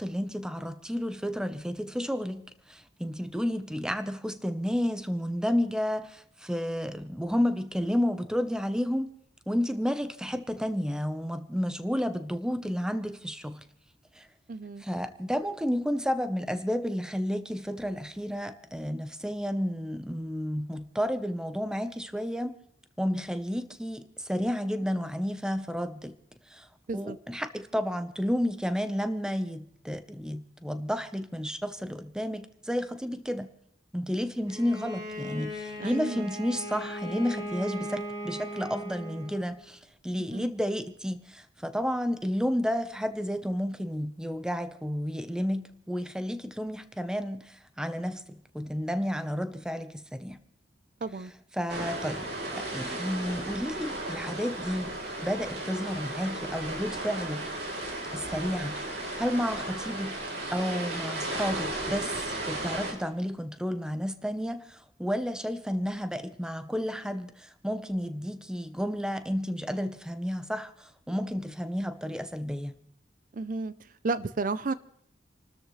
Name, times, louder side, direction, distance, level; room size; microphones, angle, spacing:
voice 1, 0.0-9.1 9.5-13.6 14.2-14.3 14.8-22.6 23.0-26.2 26.5-26.7 26.9-33.5 33.9-50.4 51.6-54.9 55.2-57.4 58.1-60.2 60.5-72.7, equal, 5° right, 0.8 m, -31 dB
voice 2, 14.5-14.8 26.9-27.2 35.8-36.3 40.3-40.5 51.0-51.3 73.3-74.7, right 3 dB, 50° right, 0.5 m, -33 dB
Bowed string instrument, 34.5-39.6, equal, 25° right, 4.7 m, -38 dB
sound 1, 51.7-62.9, right 1 dB, 65° right, 3.7 m, -35 dB
28.5 x 13.0 x 3.2 m
head